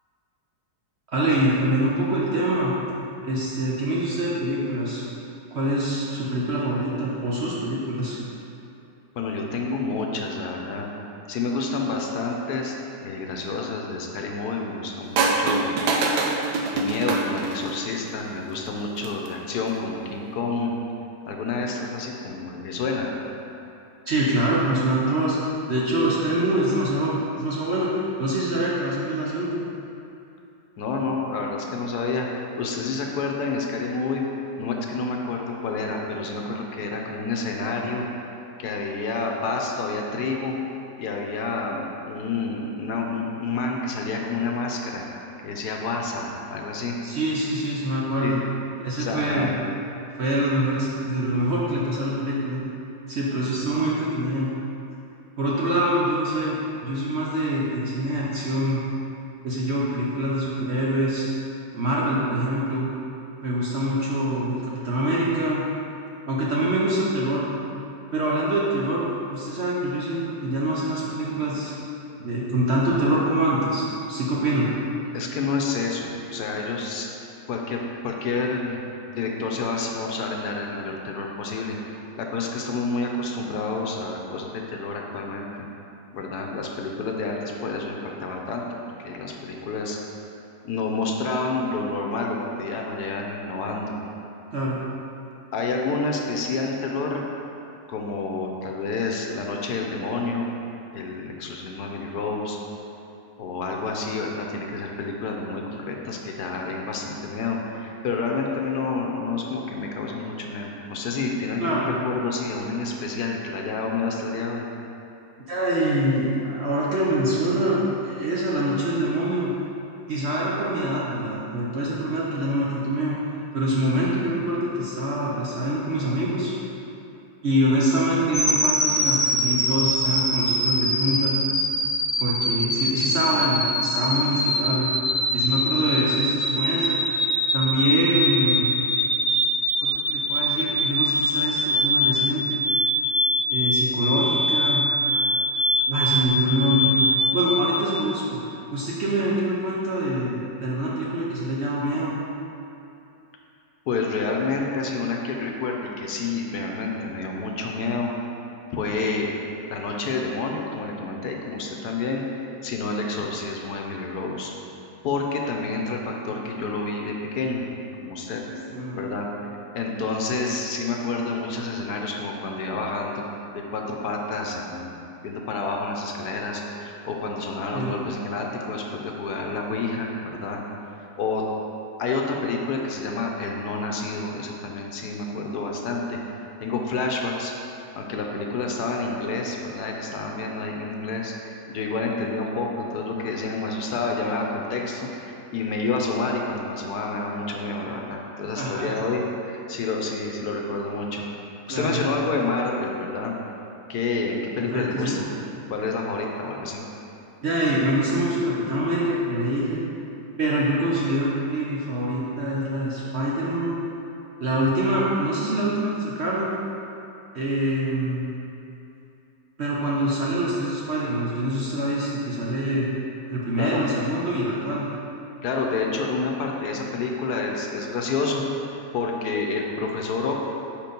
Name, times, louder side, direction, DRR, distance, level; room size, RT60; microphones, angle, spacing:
voice 1, 1.1-2.7 3.2-5.0 5.5-8.2 24.1-29.6 47.0-48.4 48.8-49.5 50.2-52.6 53.1-54.5 55.4-58.8 59.4-61.3 61.7-62.9 63.4-65.7 66.3-67.5 68.1-71.8 72.2-74.7 94.5-94.8 111.6-111.9 115.5-119.5 120.1-123.2 123.5-126.5 127.4-131.4 132.2-134.9 135.3-137.0 137.5-138.8 139.8-142.6 143.5-144.9 145.9-147.0 147.3-152.1 168.5-169.0 177.7-178.0 198.5-198.9 201.7-202.0 204.6-205.2 207.4-209.8 210.4-213.8 214.4-216.5 217.3-218.3 219.6-222.9 223.3-224.9, right 1 dB, 55° right, -5 dB, 0.8 m, -25 dB
voice 2, 9.1-10.9 11.3-12.7 13.0-15.8 16.7-20.7 21.3-23.1 30.8-34.3 34.6-38.0 38.6-40.6 41.0-45.1 45.4-47.0 48.2-48.4 49.0-49.5 75.1-77.1 77.5-78.8 79.1-85.7 86.1-88.6 89.0-90.0 90.6-94.0 95.5-97.3 97.9-100.5 100.9-102.6 103.4-114.7 153.9-158.1 158.7-159.3 159.7-164.5 165.0-167.6 168.0-168.4 168.9-169.3 169.7-173.2 173.5-180.6 181.2-181.4 182.0-187.5 187.9-201.2 201.7-203.3 203.9-205.3 205.7-206.8 223.6-223.8 225.4-230.5, left 3 dB, 75° left, 1 dB, 1.2 m, -29 dB
sound 1, 15.2-17.9 18.9-19.3, right 3 dB, 85° right, 1.2 m, -24 dB
sound 2, 128.3-147.7, equal, ahead, 0.7 m, -23 dB
5.0 x 4.5 x 5.2 m, 2.8 s
omnidirectional pair, 1.8 m